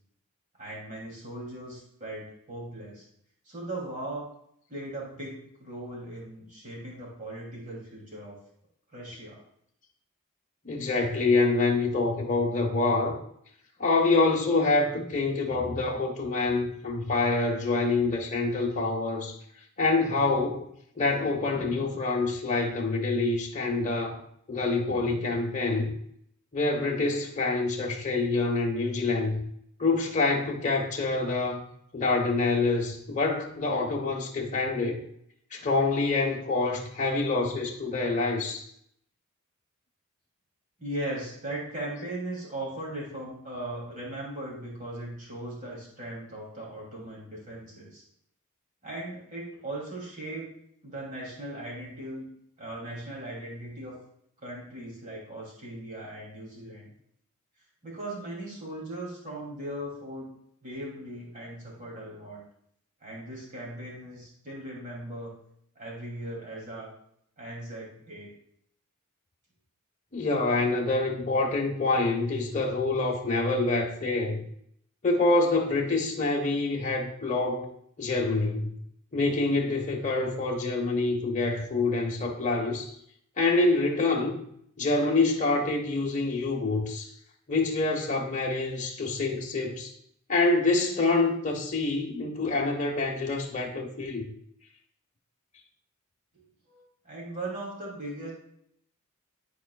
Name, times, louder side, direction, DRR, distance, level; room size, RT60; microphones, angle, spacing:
voice 1, 0.6-3.0 3.4-4.2 4.7-8.4 8.9-9.4 40.8-48.0 48.8-50.5 50.8-52.3 52.6-54.0 54.4-56.9 57.8-60.3 60.6-62.4 63.0-65.3 65.7-66.9 67.4-68.4 96.7-98.3, right 1 dB, 35° right, -3 dB, 2.8 m, -38 dB
voice 2, 10.6-13.2 13.8-19.4 19.8-20.6 21.0-24.2 24.5-25.9 26.5-29.4 29.8-31.6 31.9-35.0 35.5-38.6 70.1-74.4 75.0-77.7 78.0-78.7 79.1-82.9 83.4-84.4 84.8-87.1 87.5-89.9 90.3-94.2, left 3 dB, 35° left, 0 dB, 1.2 m, -26 dB
12.0 x 4.8 x 2.4 m, 0.70 s
head